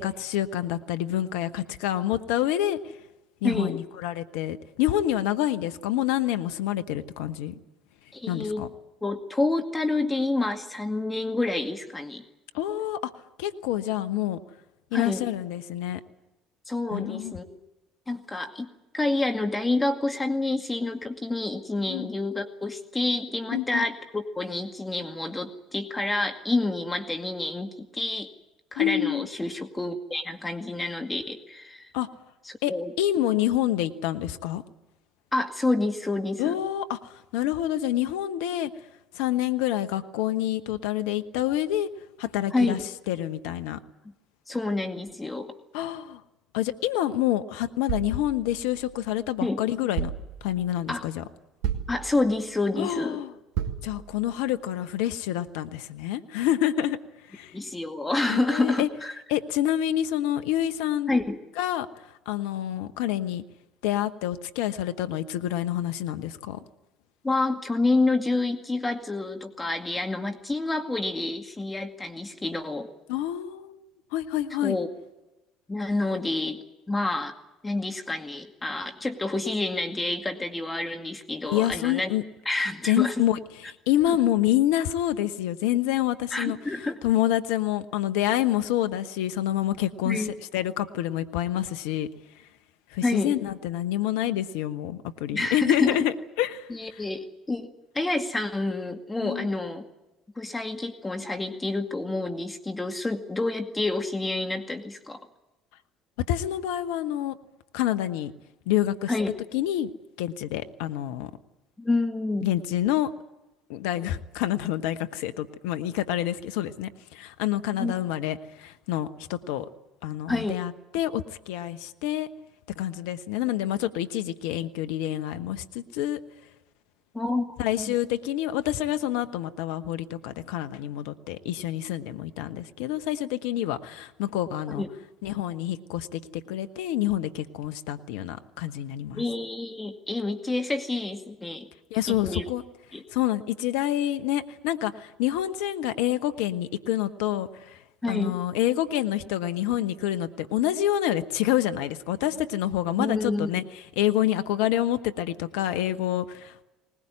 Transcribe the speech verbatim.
活習慣だったり文化や価値観を持った上で日本に来られて、はい、日本には長いんですか？もう何年も住まれてるって感じなんですか？えー、トータルで今さんねんぐらいですかね。ああ、結構じゃあもういらっしゃるんですね。はい、そうですね。なんか一回あの大学さんねん生の時にいちねん留学して、でまたトルコにいちねん戻ってから院にまたにねん来てからの就職みたいな感じなので。あ、え、院も日本で行ったんですか？あ、そうですそうです。あ、なるほど。じゃあ日本でさんねんぐらい学校にトータルで行った上で働き出してるみたいな。はい、そうなんですよ。あ、じゃあ今もうはまだ日本で就職されたばっかりぐらいのタイミングなんですか？じゃあ。あ、そうですそうです。じゃあこの春からフレッシュだったんですね。ですよ。ええ、ちなみにそのゆいさんが、はい、あの彼に出会ってお付き合いされたのはいつぐらいの話なんですか？は去年のじゅういちがつとかであのマッチングアプリで知り合ったんですけど。ああ、はいはいはい。なので、まあ、何ですかね。あ、ちょっと不自然な出会い方ではあるんですけど、いや、あの、な全然もう、今もみんなそうですよ。全然私の友達も、あの、出会いもそうだし、そのまま結婚し、してるカップルもいっぱいいますし、不自然なんて何もないですよ、もう、アプリ。あやさんも、あの、ご再結婚されていると思うんですけど、そどうやってお知り合いになったんですか？私の場合はあのカナダに留学した時に現地で、はい、あの現地の大学カナダの大学生とって、まあ、言い方あれですけどそうですね、あのカナダ生まれの人とあの、はい、出会ってお付き合いしてって感じですね。なので、まあ、ちょっと一時期遠距離恋愛もしつつ最終的に私がその後またワーホリとかでカナダに戻って一緒に住んでもいたんですけど、最終的には向こうがあの日本に引っ越してきてくれて日本で結婚したっていうような感じになります。えー、めっちゃ優しいですね。いや、そう、そこそうなん一大ね、なんか日本人が英語圏に行くのとあの英語圏の人が日本に来るのって同じようなようで違うじゃないですか。私たちの方がまだちょっとね、英語に憧れを持ってたりとか英語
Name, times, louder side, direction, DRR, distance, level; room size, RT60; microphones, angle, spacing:
voice 1, 0.0-2.8 3.4-7.5 8.3-8.7 12.5-13.1 13.4-14.4 14.9-16.0 16.9-17.3 21.9-22.1 23.5-23.8 28.8-29.3 31.9-32.1 32.6-34.6 36.4-38.7 39.1-41.9 42.2-42.8 43.1-43.8 45.7-46.2 46.5-50.1 50.4-51.2 52.8-53.3 53.8-57.0 57.3-57.5 58.3-58.9 59.3-61.1 61.6-61.9 62.3-63.4 63.8-66.6 73.1-73.8 74.1-74.8 81.5-82.2 82.9-86.6 87.0-92.1 92.9-97.0 99.2-99.5 106.3-107.4 107.7-108.3 108.7-109.1 109.5-109.9 110.2-111.3 112.4-113.1 113.7-119.7 120.0-122.3 122.8-126.2 127.6-134.8 135.2-139.2 141.9-142.6 143.1-147.8 148.1-156.6, left 12 dB, 75° left, 10 dB, 0.9 m, -27 dB
voice 2, 3.4-3.8 8.1-8.7 9.0-12.2 14.9-15.2 16.7-17.4 18.1-18.7 18.9-28.3 28.7-31.9 32.5-32.9 35.3-36.6 42.5-42.9 44.5-45.5 49.4-49.6 50.9-51.1 51.9-53.2 57.5-59.1 61.1-61.4 67.2-72.9 74.6-74.9 75.7-76.6 76.9-77.3 77.6-82.1 82.5-83.1 84.1-84.2 86.3-87.0 90.0-90.3 93.0-93.3 95.3-96.0 96.7-99.9 100.4-105.2 109.1-109.3 111.8-112.5 117.7-117.9 120.3-120.6 127.1-127.9 134.7-134.9 139.1-141.7 142.1-142.5 142.9-143.0 148.0-148.4 153.0-153.5, left 2 dB, 15° left, 5 dB, 2.2 m, -28 dB
sound 1, 47.9-49.3 50.0-50.8 51.6-52.5 53.6-54.4, right 8 dB, 65° right, 2.3 m, -34 dB
20.5 x 19.5 x 9.8 m, 1.0 s
hypercardioid pair, 60°, 0 cm